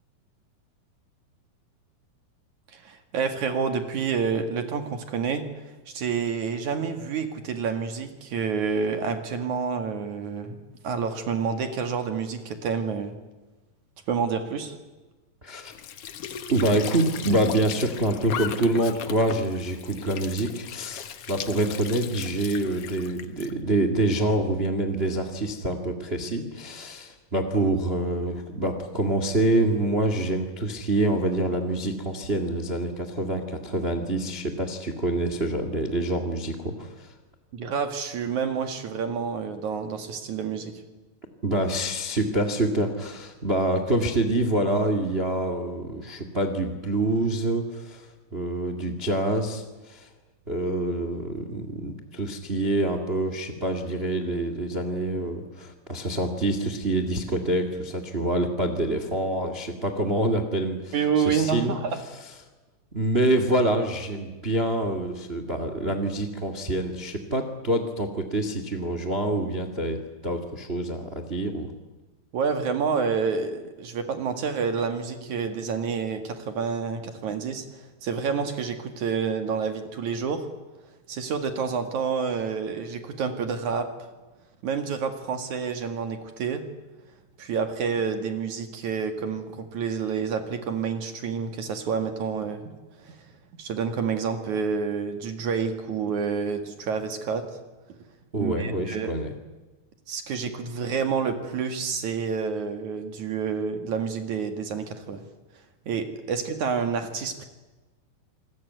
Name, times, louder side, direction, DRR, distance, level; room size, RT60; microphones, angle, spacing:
voice 1, 2.7-5.4 5.9-10.6 10.8-13.2 14.1-14.8 37.5-40.7 60.9-62.0 72.3-80.5 81.1-83.9 84.6-86.6 87.4-93.2 93.6-97.5 98.4-99.1 100.1-105.2 105.9-107.4, right 6 dB, 55° right, 8 dB, 2.9 m, -28 dB
voice 2, 15.4-15.7 16.5-37.1 41.4-48.1 48.3-50.1 50.5-61.8 62.9-71.7 98.3-99.3, right 1 dB, 30° right, 8 dB, 1.1 m, -26 dB
Squeak / Sink (filling or washing) / Trickle dribble, 15.6-23.5, left 8 dB, 85° left, 1.3 m, -37 dB
27.0 x 20.0 x 9.4 m, 1.2 s
omnidirectional pair, 4.5 m